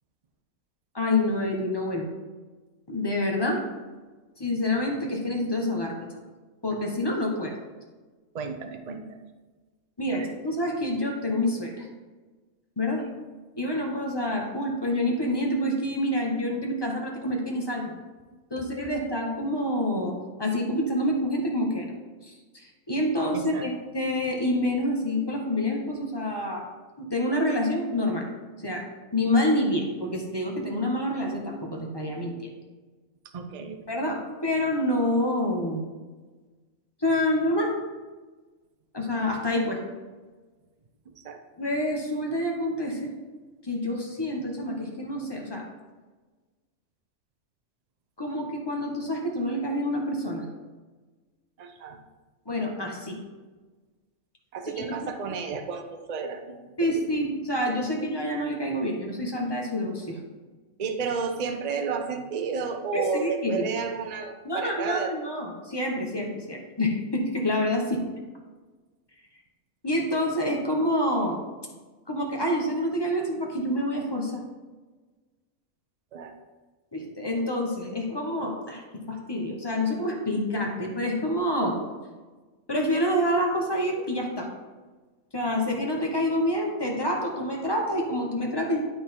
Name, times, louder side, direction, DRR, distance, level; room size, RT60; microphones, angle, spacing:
voice 1, 0.9-2.1 2.9-3.6 4.4-6.1 6.6-7.5 10.0-11.9 12.8-13.0 13.6-17.9 18.5-21.9 22.2-26.6 27.0-28.3 28.6-28.8 29.1-32.5 33.9-35.8 37.0-37.7 38.9-39.8 41.6-43.1 43.6-45.7 48.2-50.5 52.5-53.2 54.8-55.1 56.8-60.2 62.9-63.6 64.4-68.0 69.8-71.4 72.1-74.4 76.9-81.8 82.7-84.5 85.3-88.8, left 1 dB, 20° left, 0 dB, 1.2 m, -27 dB
voice 2, 8.3-9.0 23.3-23.7 33.3-33.8 41.2-41.4 51.6-52.0 54.5-56.7 60.8-65.2 76.1-76.3, right 5 dB, 40° right, 5 dB, 0.6 m, -32 dB
11.5 x 4.3 x 3.8 m, 1.3 s
omnidirectional pair, 1.5 m